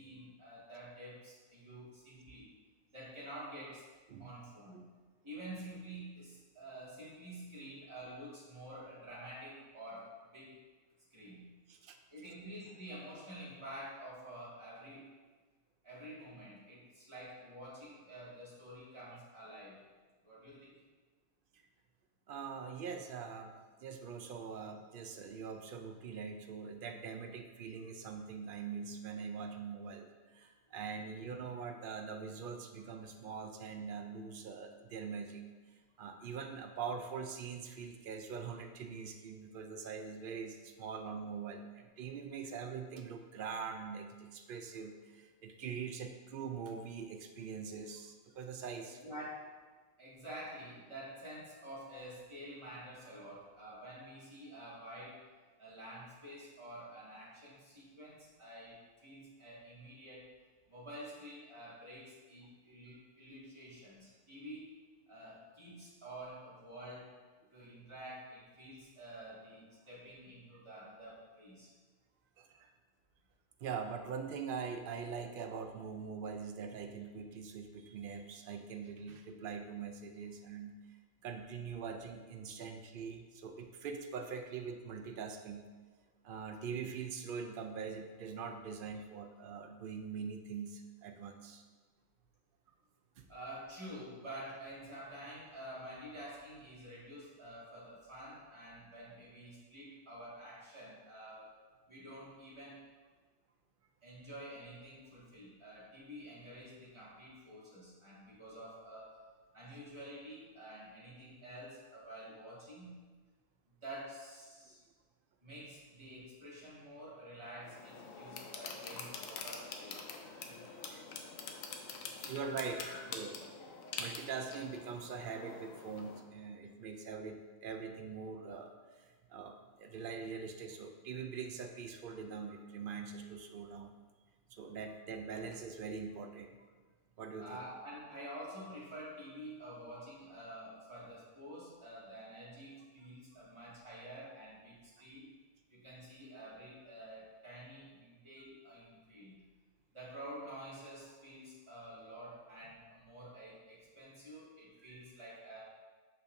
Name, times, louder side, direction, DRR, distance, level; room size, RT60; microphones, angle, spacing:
voice 1, 0.0-2.5 2.9-3.8 4.2-4.9 5.2-10.5 11.1-11.5 12.1-15.1 15.8-19.8 20.2-20.7 48.8-49.5 50.0-55.2 55.6-60.3 60.7-64.8 65.1-67.1 67.5-71.7 82.5-82.6 93.3-101.5 101.9-102.8 104.0-109.2 109.5-113.0 113.8-114.8 115.4-120.0 122.2-122.3 122.7-123.0 123.5-123.7 137.4-145.3 145.7-149.4 149.9-155.6, right 1 dB, 20° right, -9 dB, 2.0 m, -49 dB
voice 2, 22.3-35.5 36.0-49.0 72.4-72.7 73.6-80.8 81.2-85.6 86.2-91.6 93.2-93.3 120.2-122.8 123.1-123.3 124.0-133.9 134.5-136.5 137.2-137.6 145.0-145.1 154.9-155.1, right 6 dB, 60° right, 5 dB, 0.6 m, -43 dB
sound 1, 117.6-126.2, left 4 dB, 85° left, 1.0 m, -46 dB
6.6 x 5.6 x 2.6 m, 1.4 s
omnidirectional pair, 1.3 m